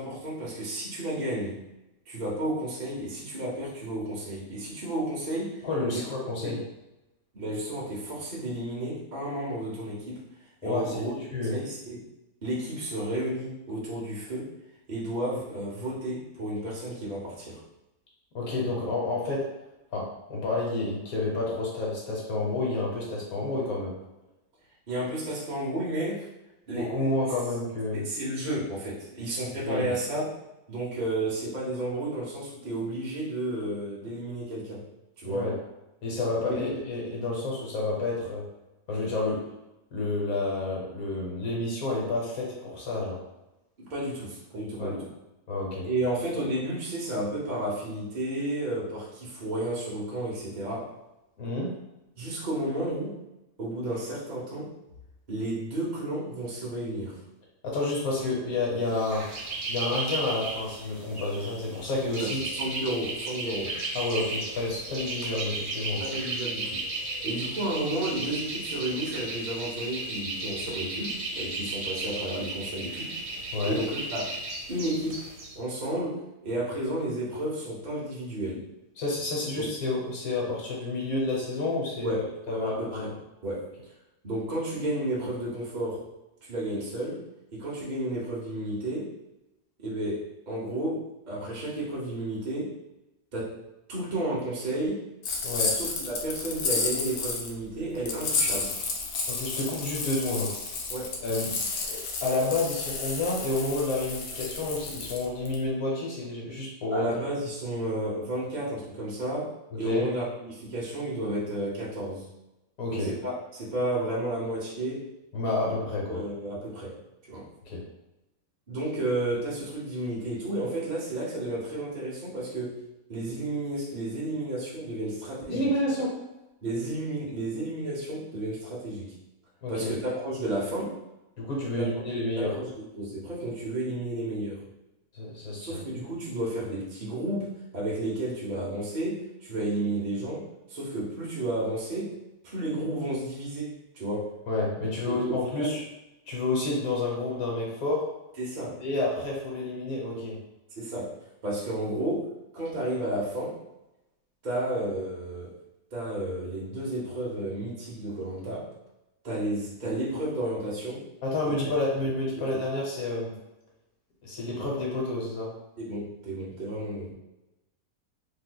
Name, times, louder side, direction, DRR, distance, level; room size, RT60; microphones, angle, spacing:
voice 1, 0.0-1.6 2.1-5.7 5.9-6.0 6.4-6.6 7.3-10.2 10.6-11.1 11.5-12.1 12.4-14.5 14.9-17.6 24.9-26.3 26.7-27.1 27.9-30.3 30.7-34.9 35.2-35.5 36.5-36.7 43.8-45.1 45.8-50.9 52.2-53.2 53.6-54.7 55.3-57.2 62.2-63.8 66.0-66.8 67.2-73.2 73.7-74.4 74.7-75.2 75.5-78.7 79.6-79.7 82.0-83.1 83.4-83.7 84.2-86.0 86.5-87.2 87.5-89.1 89.8-92.8 93.3-93.6 93.9-95.0 95.7-98.8 100.9-101.2 106.9-109.5 109.8-112.3 112.9-115.1 116.1-117.0 117.3-117.5 118.7-122.8 123.1-125.7 126.6-129.1 129.7-131.0 131.8-131.9 132.4-134.7 135.5-142.2 142.4-144.3 145.1-145.8 148.4-148.8 150.8-151.1 151.4-152.3 152.5-153.6 154.4-155.5 155.9-158.7 159.2-161.0 161.4-161.5 162.5-162.6 165.8-167.1, right 1 dB, 40° right, -6 dB, 0.7 m, -32 dB
voice 2, 5.6-6.6 10.6-11.5 18.3-19.4 19.9-23.9 26.7-28.0 29.6-29.9 35.2-35.5 36.0-38.4 38.9-39.4 39.9-43.2 44.8-45.0 45.5-45.9 51.4-51.7 57.6-59.2 59.7-62.4 63.9-66.0 73.5-73.8 79.0-83.1 95.4-95.7 99.3-100.5 101.2-101.5 101.8-107.1 109.8-110.1 112.8-113.1 115.3-116.2 117.6-117.8 125.5-126.1 129.6-129.9 131.4-132.5 135.1-135.8 144.5-145.8 146.3-148.0 148.8-150.4 161.2-163.3 164.2-165.5, left 2 dB, 60° left, -3 dB, 1.3 m, -29 dB
sound 1, 58.9-75.5, right 2 dB, 75° right, 1.4 m, -35 dB
sound 2, 95.2-97.5 98.1-105.5, left 4 dB, 85° left, 1.2 m, -31 dB
3.6 x 2.9 x 2.2 m, 0.95 s
omnidirectional pair, 1.8 m